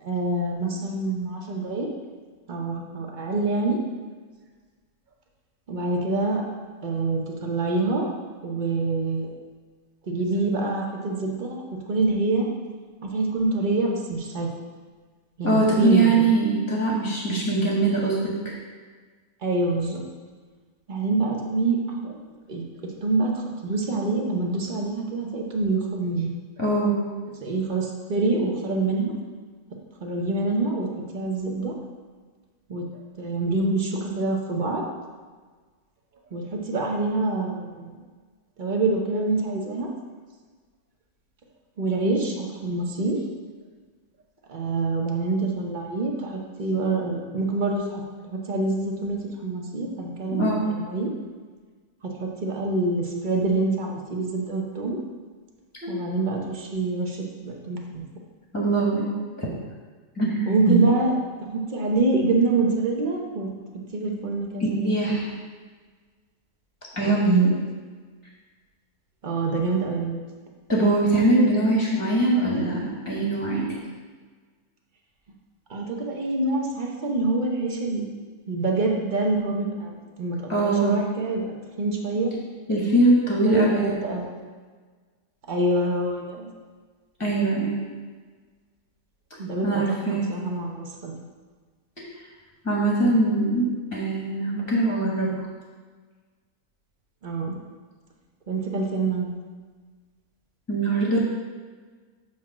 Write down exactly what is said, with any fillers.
آه مثلا عشر دقايق او او اقل يعني. وبعد كده آه تطلعيها وتجيبي بقى حتة زبدة وتكون اللي هي عارفة تكون طرية بس مش سايحة يعني اه تكون كريمي. يعني طالعة مش مش متجمدة قصدك. ايوه بالظبط. بعدين بقى تقومي التوم بقى تخ- تدوسي عليه، لما تدوسي عليها كده هتلاقي التوم يخرج منها، اه تلاقيه خلاص طري وخرج منها. تخرجيه منها وتحطيه على الزبدة وتعمليهم بالشوكة كده في بعض، وتحطي بقى عليها توابل وكده اللي انت عايزاها. والعيش هتحمصيه، آه وبعدين تطلعيه تحطي بقى، ممكن برضه تحط- تحطي عليه زيت زيتون انت تحمصيه، بعد كده لما اه تقلبيه هتحطي بقى السبريد اللي انت عملتيه بالزبدة والثوم، وبعدين بقى ترشي رشة بقدونس من فوق. الله أبيض. وممكن بقى تحطي عليه جبنة موتزاريلا وتحطيه في الفرن كده ثانية ياه كمان. يامي. اه ده جامد اوي بجد. طب هو بيتعمل بنوع عيش معين ولا أي نوع عادي؟ اعتقد اي نوع، بس عارفة اللي هو العيش ال- الباجيت ده اللي هو بيبقى لما تقطعيه شرايح اه كده بيبقى تخين شوية. الفينو الطويل هو ده أوي ده. بقى. ايوه هو ده أيوه أيوه ده أنا بيبقى تحفة عارفاه. بصراحة مع الوصفة دي. عامة آه، ممكن أبقى أجربها. اه طب انت كلتي ايه النهارده؟ النهاردة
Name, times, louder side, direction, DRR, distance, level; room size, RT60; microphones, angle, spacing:
voice 1, 0.0-1.9 2.5-3.8 5.7-6.4 6.8-8.1 8.4-9.3 10.0-11.6 11.9-12.5 13.0-14.5 15.4-16.3 19.4-20.0 20.9-21.8 22.0-22.1 22.5-22.6 23.0-26.3 26.6-26.7 27.4-29.1 30.0-31.7 32.7-32.8 33.2-34.8 36.3-38.0 38.6-39.9 41.8-43.2 44.5-51.1 52.0-55.0 55.9-58.0 60.5-61.1 61.4-64.9 67.0-67.3 69.2-70.2 75.7-78.1 78.5-81.4 81.8-82.3 83.4-84.5 85.5-86.5 89.4-91.2 97.2-97.5 98.5-99.3, right 3 dB, 40° right, 0 dB, 0.9 m, -26 dB
voice 2, 15.4-18.5 26.6-27.0 50.3-50.7 58.5-59.0 59.4-59.5 60.1-60.8 64.8-65.2 66.9-67.6 70.7-73.7 80.5-80.9 82.7-84.0 87.2-87.8 89.6-90.2 92.6-95.5 100.7-101.2, right 2 dB, 10° left, -4 dB, 1.1 m, -22 dB
7.7 x 3.0 x 5.9 m, 1.5 s
omnidirectional pair, 1.6 m